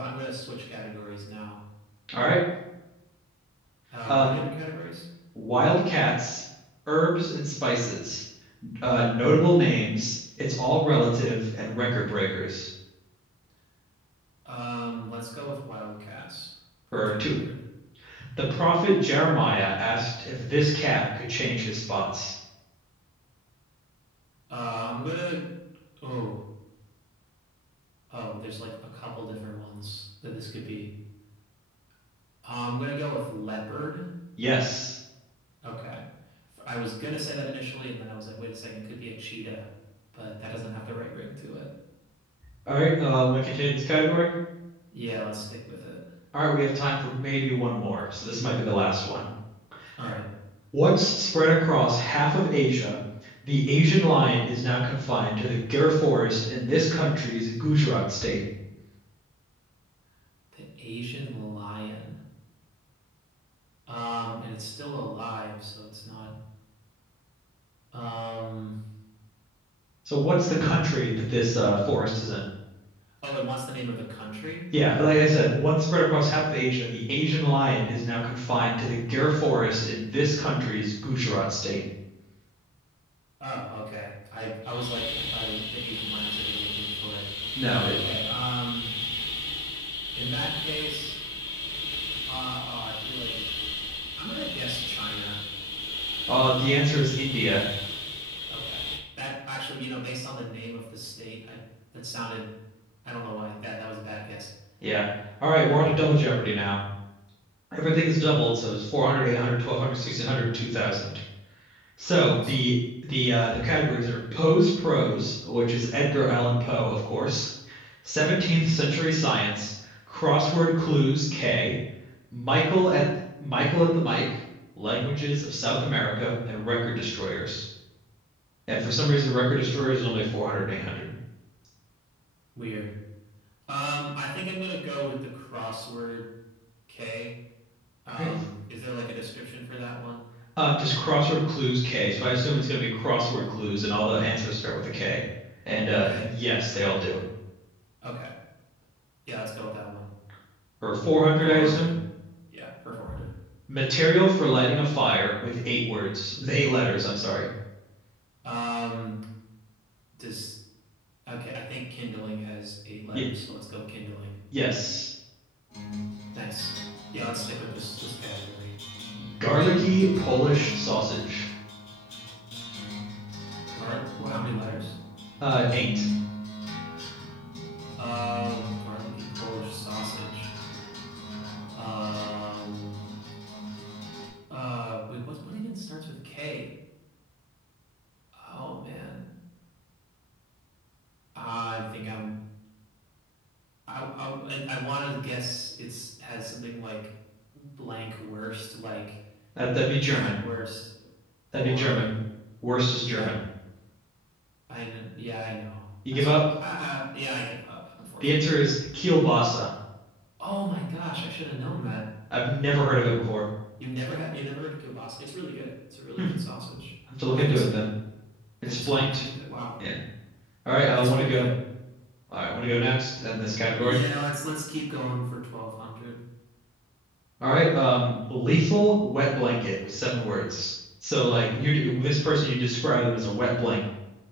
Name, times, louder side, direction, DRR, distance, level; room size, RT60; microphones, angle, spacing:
voice 1, 0.0-1.6 3.9-5.1 14.4-16.6 16.9-17.5 24.5-25.4 26.0-26.4 28.1-30.9 32.4-34.1 35.6-36.0 36.5-39.7 40.1-41.7 44.9-46.0 50.0-50.3 60.5-62.2 63.9-66.3 67.9-68.8 73.2-74.7 83.4-87.3 87.9-89.0 90.2-91.1 92.3-93.5 94.2-95.4 98.5-98.8 99.2-101.6 101.9-102.5 103.0-104.5 105.7-106.0 112.4-112.5 118.5-118.8 132.6-132.9 133.7-136.3 136.9-137.3 138.0-140.3 145.9-146.3 148.0-148.3 149.3-150.1 151.4-152.0 152.5-153.3 158.4-159.2 160.2-160.6 161.3-164.4 166.3-166.8 167.1-168.7 173.8-175.0 178.0-180.5 181.8-183.0 184.5-186.7 188.4-189.3 191.3-192.4 193.9-197.1 197.5-199.2 200.0-201.1 201.5-202.1 203.0-203.4 204.7-208.6 210.4-212.1 213.8-216.9 217.3-217.6 218.6-219.8 220.9-221.6 223.8-226.2, right 1 dB, 30° right, -6 dB, 2.2 m, -35 dB
voice 2, 5.3-6.4 6.9-8.2 8.6-12.7 16.9-17.5 18.0-22.3 34.4-35.0 42.7-44.3 46.3-49.3 49.7-49.9 50.7-58.4 70.0-72.5 74.7-81.8 87.6-87.9 96.3-97.6 104.8-105.1 105.4-106.8 107.7-111.1 112.0-112.7 113.0-121.7 122.3-123.0 123.4-124.4 124.8-127.7 128.7-131.1 138.2-138.3 140.6-145.2 145.7-147.2 150.8-151.9 153.7-157.5 163.1-163.2 164.5-165.1 169.2-171.5 175.4-176.1 199.6-200.4 201.5-202.1 202.6-203.4 206.0-206.4 208.2-209.7 212.3-213.5 216.2-216.3 217.2-217.9 218.6-219.2 219.8-220.0 220.6-221.5 222.3-224.0 227.4-230.7 231.0-233.8, right 1 dB, 5° right, -11 dB, 1.5 m, -24 dB
sound 1, 84.6-99.0, left 2 dB, 15° left, 0.7 m, -33 dB
sound 2, 165.7-184.3, left 1 dB, 30° left, 1.9 m, -37 dB
6.5 x 5.2 x 3.6 m, 0.89 s
head